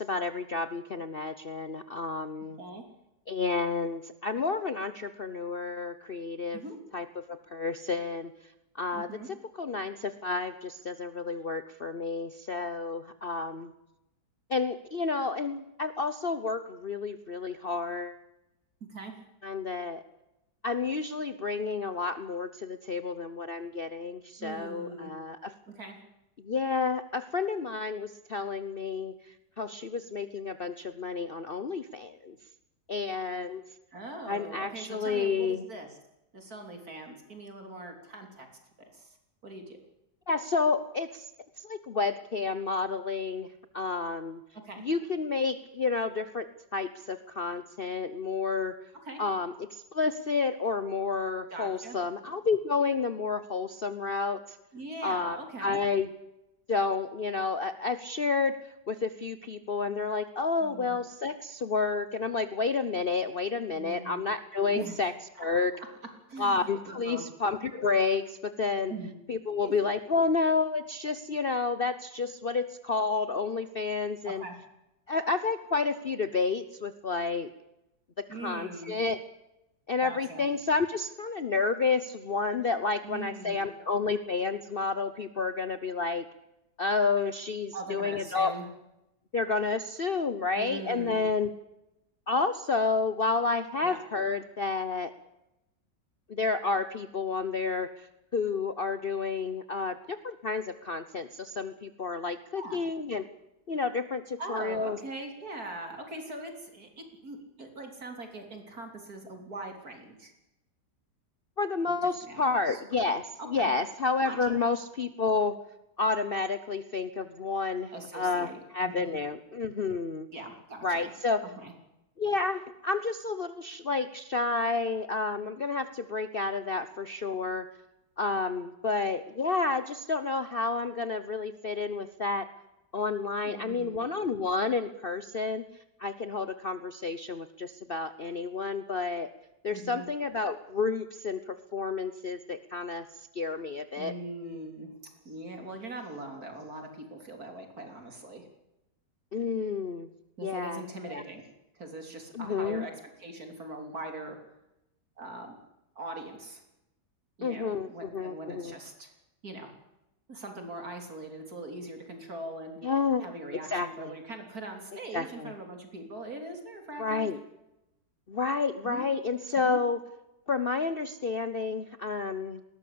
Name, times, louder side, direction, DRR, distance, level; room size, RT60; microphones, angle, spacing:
voice 1, 0.0-2.6 3.3-6.6 6.9-8.3 8.7-9.1 9.6-13.7 14.5-18.2 19.4-20.0 20.6-25.5 26.4-32.4 32.9-33.6 34.3-35.6 40.3-41.3 41.6-43.5 43.7-44.4 44.8-46.5 46.7-48.8 49.2-54.6 55.0-56.1 56.7-65.1 65.4-65.7 66.4-68.9 69.3-74.4 75.1-77.5 78.4-79.2 79.9-86.2 86.8-88.6 89.3-91.5 92.3-95.1 96.3-98.1 98.3-103.2 103.7-105.0 111.6-115.6 116.0-120.3 120.8-121.4 122.2-127.7 128.2-132.5 132.9-135.6 136.0-139.3 139.6-144.1 149.3-150.1 150.4-151.2 152.3-152.9 157.4-158.7 162.8-163.3 163.7-164.1 165.1-165.5 167.0-167.4 168.3-170.0 170.5-172.6, left 4 dB, 40° left, 11 dB, 0.9 m, -30 dB
voice 2, 8.9-9.3 18.9-19.1 24.4-25.1 25.7-26.0 33.9-36.0 36.3-38.5 38.9-39.2 39.4-39.8 44.6-44.8 49.0-49.2 51.5-52.0 54.7-55.8 60.6-61.0 63.8-64.2 64.7-65.0 65.3-65.5 66.3-67.3 68.9-69.1 69.6-69.7 74.2-74.5 78.3-79.0 80.0-80.5 83.0-83.6 87.7-88.7 90.5-91.2 93.8-94.0 102.5-102.8 104.4-110.3 111.9-112.8 113.4-113.7 114.2-114.6 117.9-119.2 120.3-121.1 121.4-121.7 133.4-134.0 139.7-140.1 144.0-148.5 150.4-151.4 151.7-152.9 153.2-154.4 155.2-155.6 156.0-156.6 157.4-159.1 159.4-159.7 160.3-162.8 163.2-167.3 168.8-169.1 169.5-169.8, right 2 dB, 55° right, 4 dB, 3.9 m, -41 dB
20.5 x 18.5 x 8.6 m, 0.89 s
omnidirectional pair, 1.9 m